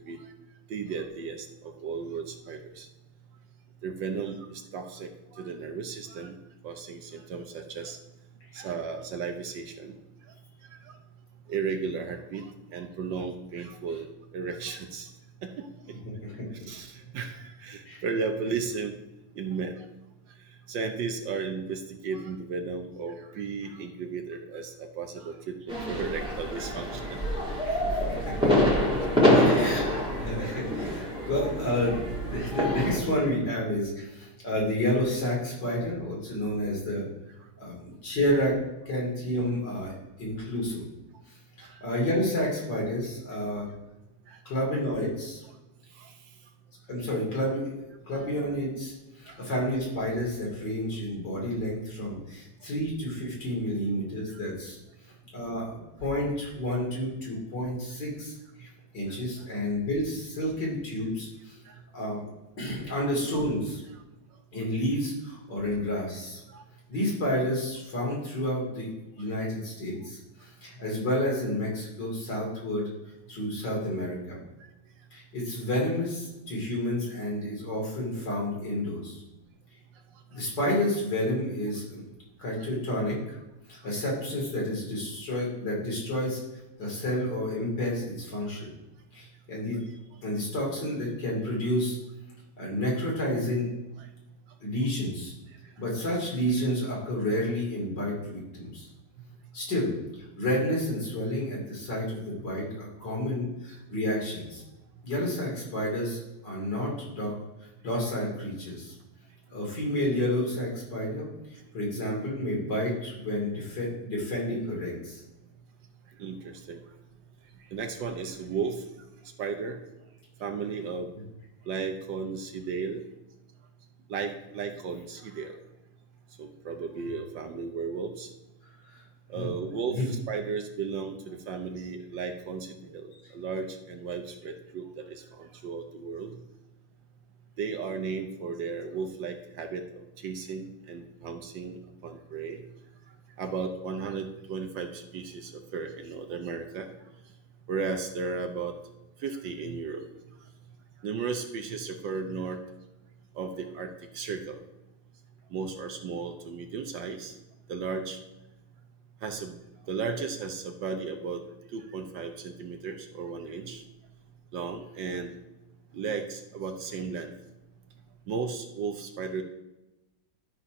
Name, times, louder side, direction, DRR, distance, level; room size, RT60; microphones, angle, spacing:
voice 1, 0.7-2.9 3.8-6.3 6.6-8.0 8.5-9.9 11.5-14.1 14.3-15.1 15.4-15.7 16.7-19.0 19.4-19.7 20.7-27.2 28.8-28.9 29.2-29.3 41.6-41.8 44.3-44.4 46.0-46.1 61.7-61.8 66.5-66.6 116.2-116.8 117.7-118.7 119.4-119.8 120.4-121.1 121.7-123.0 124.1-125.6 126.4-128.3 129.3-136.3 137.6-142.6 143.4-146.9 147.7-148.7 149.2-150.0 151.0-152.6 153.4-153.9 154.1-154.6 155.5-157.3 157.7-158.2 159.2-159.5 159.9-161.4 161.7-163.8 164.5-165.3 165.9-167.3 168.3-169.4, right 5 dB, 70° right, 5 dB, 1.4 m, -35 dB
sound 1, 25.7-33.0, left 1 dB, 5° right, 2.0 m, -26 dB
voice 2, 27.7-28.4 29.4-32.0 32.3-37.1 37.6-38.5 38.9-39.9 40.2-40.8 41.3-43.7 44.4-45.4 46.9-54.8 55.3-58.7 58.9-61.6 61.9-62.3 62.6-63.8 64.5-66.4 66.9-72.9 73.3-74.4 75.1-79.2 80.3-82.0 82.4-83.2 83.7-86.4 86.8-88.7 89.1-89.8 90.2-92.0 92.6-93.7 94.6-95.3 95.8-98.9 99.5-99.9 100.4-104.6 105.0-106.2 106.4-107.3 107.8-108.9 109.5-115.2 128.9-129.0 129.3-129.5 129.9-130.1, left 1 dB, 60° left, -3 dB, 3.4 m, -30 dB
12.5 x 4.3 x 5.0 m, 0.99 s
omnidirectional pair, 2.2 m